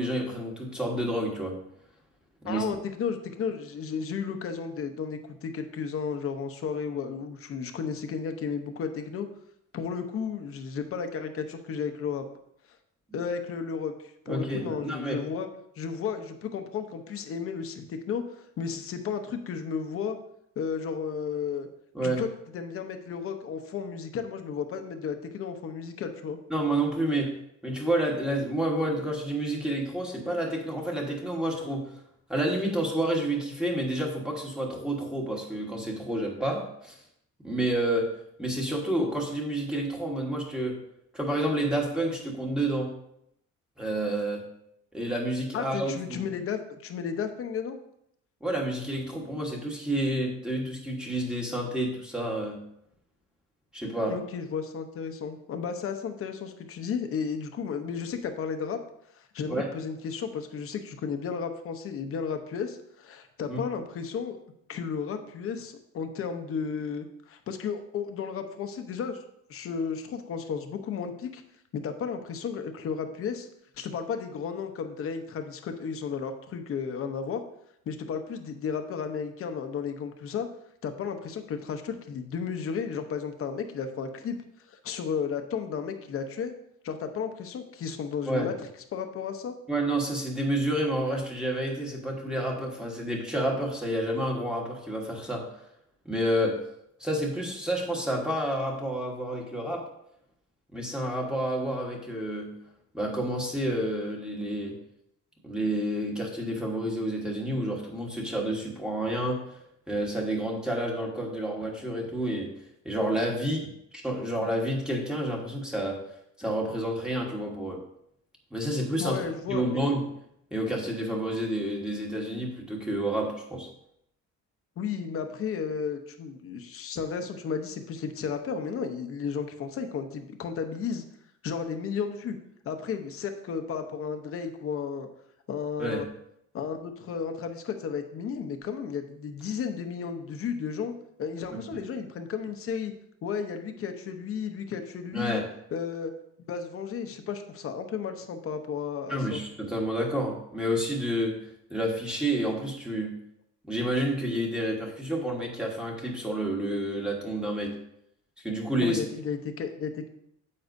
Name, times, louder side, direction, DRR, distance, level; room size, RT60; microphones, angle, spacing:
voice 1, 0.0-1.6 2.4-2.6 14.3-15.2 21.9-22.2 26.5-27.3 27.6-31.9 32.3-37.0 37.4-38.1 38.4-40.8 41.1-42.9 43.8-44.4 44.9-46.2 48.4-52.6 53.7-54.1 59.5-59.7 63.5-63.6 88.3-88.5 89.7-95.4 96.0-96.6 97.0-99.8 100.7-102.5 102.9-104.8 105.4-109.4 109.9-112.5 112.8-116.0 116.4-117.8 118.5-120.0 120.5-123.7 135.8-136.0 141.5-141.6 145.1-145.4 149.1-151.3 151.7-153.1 153.7-157.7 158.4-159.0, right 1 dB, 5° right, -2 dB, 1.3 m, -29 dB
voice 2, 2.4-9.3 9.7-12.3 13.1-15.5 15.8-20.2 20.6-21.7 22.0-22.3 22.5-26.4 45.5-47.8 54.1-58.8 59.1-64.4 64.7-69.2 69.5-71.4 71.7-73.5 73.7-77.4 77.9-80.5 80.8-84.4 84.7-86.5 86.8-88.5 88.9-89.5 119.0-119.9 124.8-131.0 131.4-132.4 132.6-135.1 135.5-136.1 136.5-140.9 141.2-142.9 143.2-145.4 145.7-146.1 146.5-149.4 158.8-160.1, left 6 dB, 45° left, 7 dB, 0.9 m, -33 dB
9.6 x 7.6 x 2.6 m, 0.75 s
cardioid pair, 155°, 30 cm